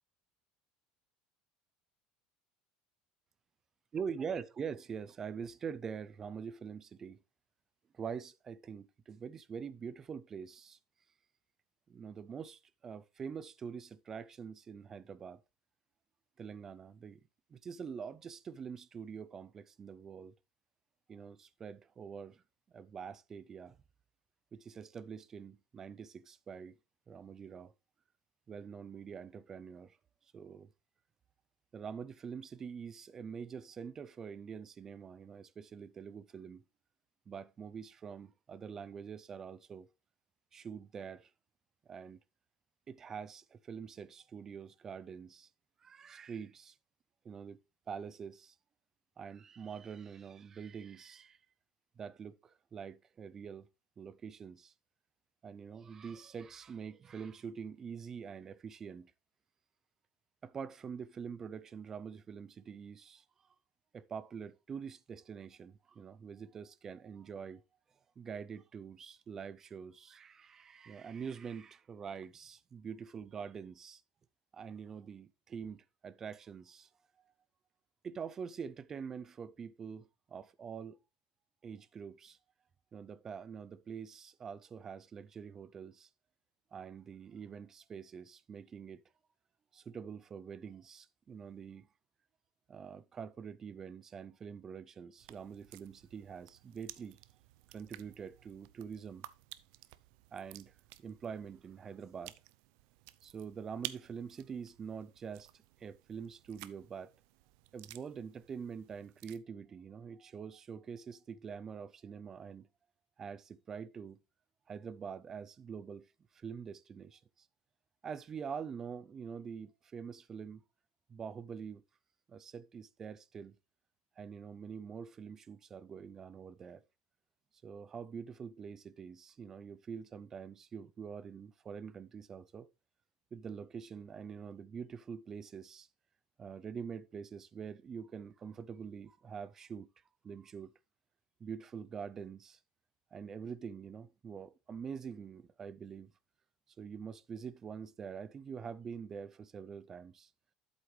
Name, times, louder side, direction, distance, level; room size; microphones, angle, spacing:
voice 1, 3.9-7.2 7.9-10.8 11.9-15.4 16.4-17.2 17.5-20.3 21.1-22.4 22.7-23.8 24.5-26.8 27.1-27.7 28.5-30.0 30.3-30.7 31.7-36.6 37.3-39.9 40.5-41.3 41.9-42.2 42.9-45.5 45.8-46.8 47.2-47.6 47.9-48.6 49.2-51.4 52.0-53.7 54.0-54.7 55.4-59.1 60.4-63.2 63.9-67.6 68.2-74.0 74.5-76.9 78.0-81.0 81.6-82.4 82.9-86.1 86.7-89.0 89.7-91.9 92.7-97.2 97.7-99.3 100.3-102.3 103.2-105.5 105.8-107.1 107.7-112.7 113.2-114.2 114.7-116.1 116.3-117.5 118.0-120.6 121.1-121.8 122.3-123.6 124.2-126.8 127.6-132.7 133.3-135.9 136.4-139.9 140.2-140.7 141.4-142.6 143.1-146.1 146.8-150.3, right 6 dB, 20° right, 0.4 m, -45 dB
sound 1, 95.2-109.4, right 18 dB, 70° right, 0.6 m, -53 dB
8.2 x 7.6 x 3.2 m
cardioid pair, 175°, 2 cm